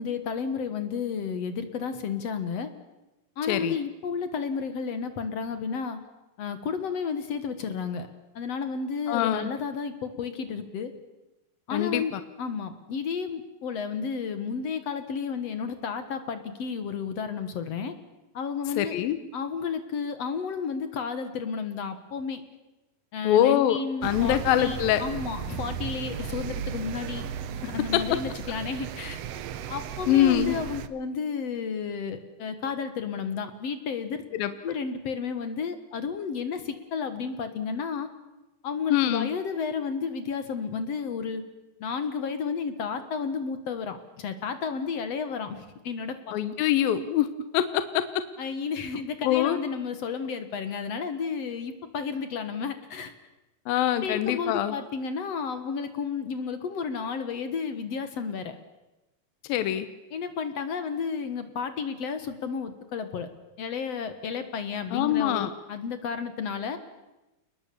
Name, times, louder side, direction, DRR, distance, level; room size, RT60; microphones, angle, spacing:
voice 1, 0.0-2.7 3.4-6.0 6.4-8.1 8.4-10.9 11.7-12.1 12.4-17.9 18.3-19.0 19.3-22.4 23.1-27.3 27.6-29.2 29.7-34.2 34.6-38.1 38.6-41.4 41.8-46.2 48.4-53.1 54.0-58.6 60.1-63.3 63.6-66.8, left 6 dB, 55° left, 10 dB, 2.1 m, -32 dB
voice 2, 3.4-3.8 9.1-9.5 11.7-12.2 18.8-19.2 23.2-25.0 27.9-28.0 30.1-30.6 34.3-34.5 38.9-39.3 46.3-47.3 47.5-48.0 49.2-49.6 53.7-54.8 59.5-59.9 64.9-65.5, left 11 dB, 80° left, 11 dB, 2.7 m, -24 dB
Paris Rue Calme, 24.0-30.9, right 9 dB, 80° right, 1.4 m, -35 dB
29.5 x 20.5 x 7.1 m, 1.0 s
omnidirectional pair, 4.2 m